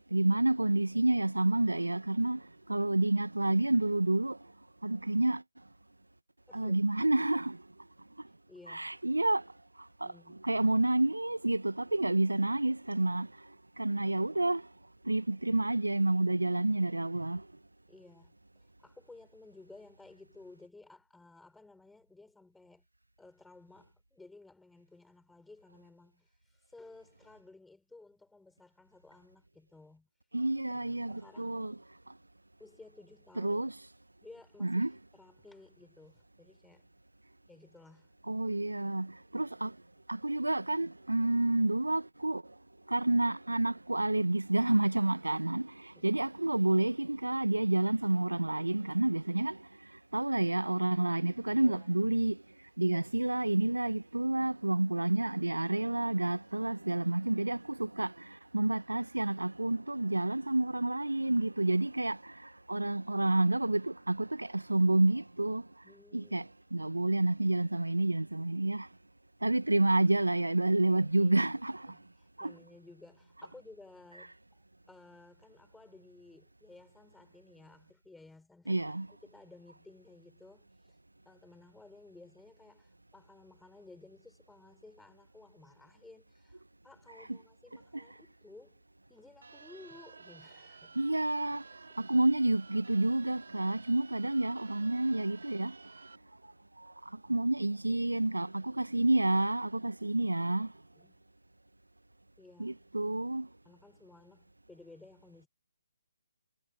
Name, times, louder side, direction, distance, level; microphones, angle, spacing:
voice 1, 0.1-4.4 4.8-5.4 6.5-7.6 8.7-9.5 9.8-10.1 10.4-13.3 13.8-14.7 15.0-17.4 30.3-31.8 32.1-32.2 33.4-33.7 34.6-35.0 38.2-39.7 40.1-42.4 42.9-49.7 50.1-52.4 52.8-65.7 66.1-68.9 69.4-71.9 72.4-72.5 78.7-79.1 87.2-87.4 87.9-88.0 90.9-91.6 92.0-95.8 96.8-100.7 102.6-103.5, right 2 dB, 85° right, 1.4 m, -29 dB
voice 2, 6.5-7.2 8.5-8.9 10.0-10.4 17.9-22.9 23.2-30.1 30.7-31.6 32.6-33.7 34.2-34.8 35.1-36.9 37.5-38.2 45.9-46.2 51.6-51.9 52.8-53.1 65.8-66.5 71.2-71.5 71.9-72.0 72.4-81.0 81.3-88.8 89.1-91.1 91.4-91.8 100.9-101.2 102.4-102.9 103.6-105.5, left 3 dB, 5° left, 5.6 m, -56 dB
sound 1, 89.4-96.2, right 4 dB, 65° right, 3.6 m, -53 dB
figure-of-eight pair, 140°, 0 cm